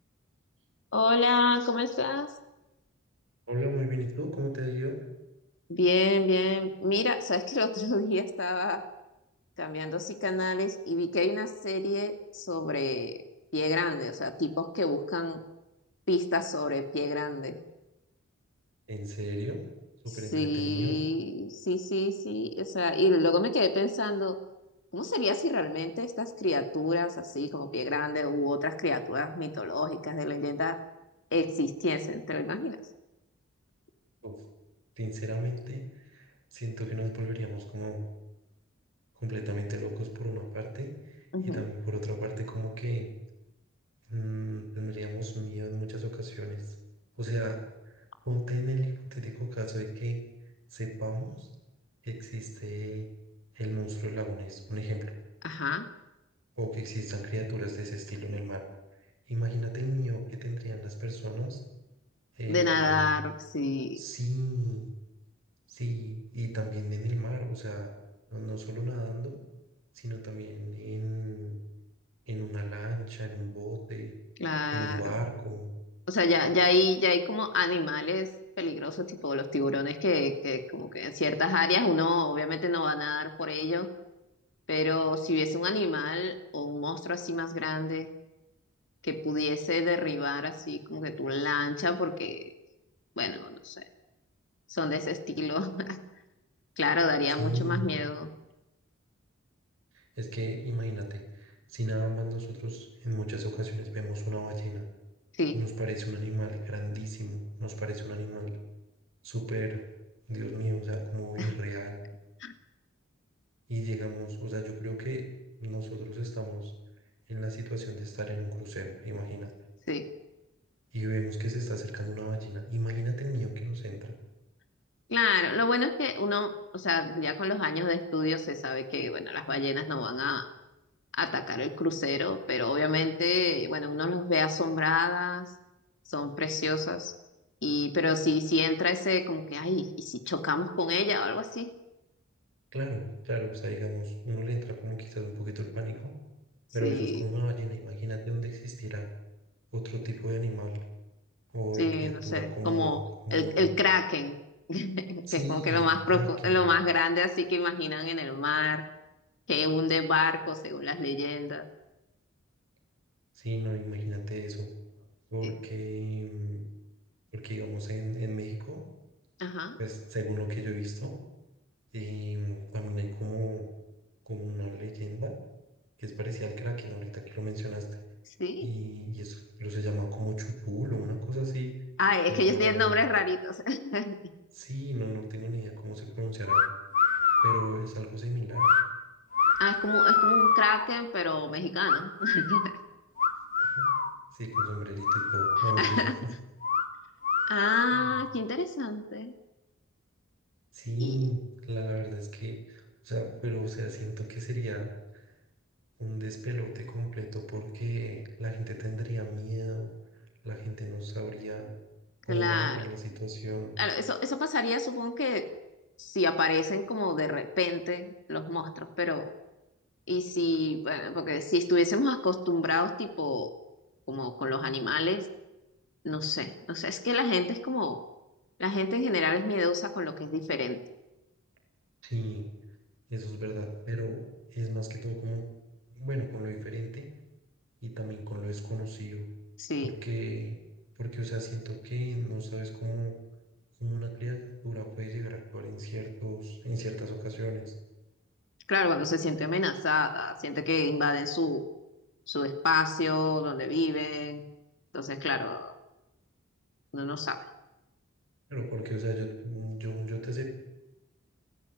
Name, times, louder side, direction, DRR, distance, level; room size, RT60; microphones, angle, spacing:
voice 1, 0.9-2.3 5.7-8.8 9.6-13.2 13.5-15.4 16.1-17.6 20.3-24.4 24.9-30.8 31.3-32.8 41.3-41.6 55.4-55.9 62.5-64.0 74.4-75.1 76.1-78.3 78.6-83.9 84.7-88.1 89.0-92.4 93.2-93.8 94.7-96.0 96.8-98.3 105.4-105.6 111.4-111.5 112.4-112.5 119.9-120.1 125.1-130.5 131.1-135.5 136.1-137.1 137.6-141.7 146.8-147.2 151.8-153.0 153.3-154.4 154.7-158.8 159.5-161.7 165.4-165.5 169.4-169.8 178.4-178.7 182.0-184.3 189.6-192.7 195.8-196.1 197.5-199.3 201.0-201.1 212.3-212.8 213.8-215.5 216.0-219.3 220.1-223.5 224.1-225.3 226.0-228.0 228.6-230.8 239.6-239.9 248.7-251.6 252.3-254.4 254.9-255.7 256.9-257.4, left 3 dB, 65° left, 9 dB, 2.6 m, -28 dB
voice 2, 3.5-5.0 18.9-19.6 20.0-21.0 34.2-34.4 35.0-36.3 36.5-38.1 39.2-43.1 44.1-46.6 47.2-50.2 50.7-51.5 52.0-53.0 53.5-55.1 56.6-58.6 59.3-61.6 62.4-63.2 63.9-64.9 65.7-67.9 68.3-69.4 69.9-71.6 72.3-74.1 74.7-75.7 97.4-97.9 99.9-104.8 105.5-108.5 109.2-109.8 110.3-112.0 113.7-115.2 115.6-116.7 117.3-119.5 120.9-124.1 142.7-146.1 146.7-149.1 149.7-150.8 151.5-153.6 155.3-156.6 163.4-164.7 165.3-166.6 167.3-168.8 169.8-171.2 171.9-173.7 174.3-175.3 176.0-177.8 178.6-181.7 182.3-182.9 184.5-186.6 187.4-188.7 193.7-193.8 194.3-196.3 197.9-198.1 200.7-204.9 206.0-209.9 210.4-211.7 212.3-213.8 232.0-232.5 233.1-234.2 234.5-235.4 235.9-237.1 237.8-239.3 239.8-240.6 241.0-243.1 243.8-247.7 258.5-260.4, right 1 dB, 90° right, 3 dB, 6.8 m, -34 dB
sound 1, 186.5-186.7 186.9-187.7 188.6-188.8 189.3-190.9 191.9-192.7 193.2-194.1 194.5-194.7 195.0-196.1 196.6-196.9 197.2-198.3, left 7 dB, 40° left, 1.6 m, -25 dB
30.0 x 17.0 x 9.9 m, 0.96 s
head